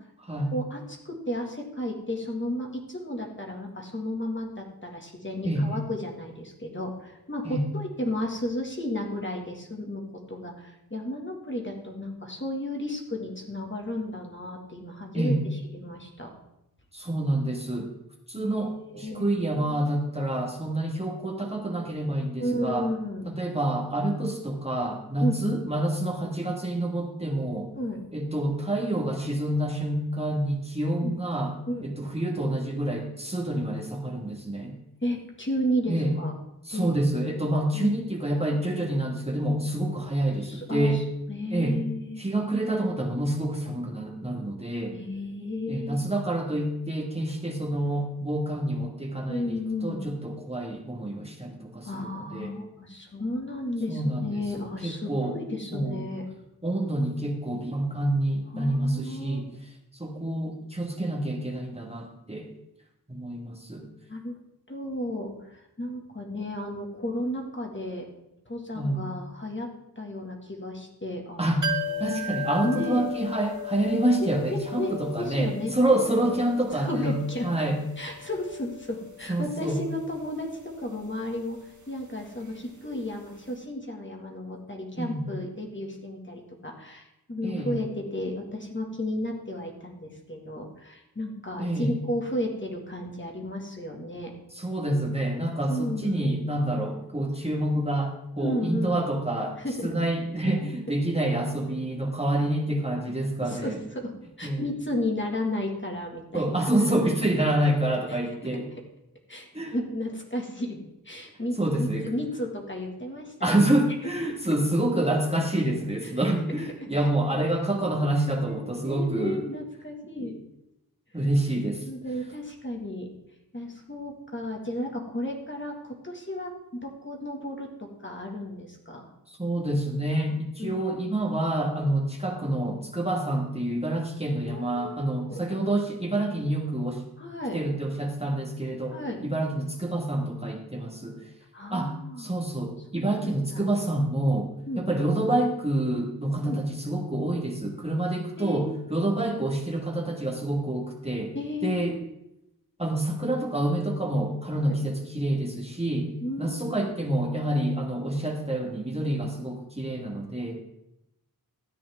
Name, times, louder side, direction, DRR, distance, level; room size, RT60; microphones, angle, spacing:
voice 1, 0.2-0.6 5.4-5.8 7.4-7.6 15.1-15.5 16.9-17.9 18.3-22.9 23.2-27.7 28.1-31.5 31.8-34.8 35.9-36.1 36.6-41.0 41.5-41.8 42.2-45.0 45.7-49.6 49.8-52.6 53.9-55.4 55.7-56.1 56.6-62.5 63.1-63.9 68.7-69.1 71.4-71.7 72.0-77.8 79.3-79.8 85.0-85.3 87.4-87.8 91.6-92.0 94.5-103.8 104.4-104.6 106.3-108.7 109.5-109.7 111.6-112.1 113.4-119.4 120.2-120.4 121.1-121.9 129.3-137.0 137.5-141.2 141.7-151.3 151.6-152.0 152.8-156.1 156.4-160.6, right 1 dB, 15° right, 0 dB, 1.6 m, -27 dB
voice 2, 1.1-15.4 15.7-16.3 18.3-19.7 22.4-23.3 25.2-25.6 27.8-28.0 31.0-31.2 31.7-31.9 35.0-36.3 36.7-36.9 37.7-38.0 40.4-42.2 44.9-46.0 49.3-50.0 51.9-56.2 58.5-59.4 64.1-64.4 64.7-68.1 68.5-69.7 70.0-71.5 71.9-72.0 72.6-73.1 74.2-76.4 76.7-77.5 78.0-94.3 95.7-96.2 98.4-99.0 99.6-99.9 103.4-106.6 108.1-108.2 109.3-113.5 116.0-116.1 117.0-117.1 118.5-120.4 121.8-123.1 123.5-129.1 130.6-130.8 132.8-132.9 134.4-135.4 137.2-137.6 138.9-139.2 141.5-142.3 143.2-143.7 144.7-144.8 146.4-146.6 148.4-148.7 151.4-152.0 154.6-154.8 156.2-156.8 159.2-159.3, left 1 dB, 30° left, 0 dB, 1.9 m, -33 dB
sound 1, 71.6-83.2 83.5-83.6, left 3 dB, 55° right, 1.4 m, -37 dB
13.0 x 8.7 x 3.6 m, 0.86 s
wide cardioid pair, 70°, 37 cm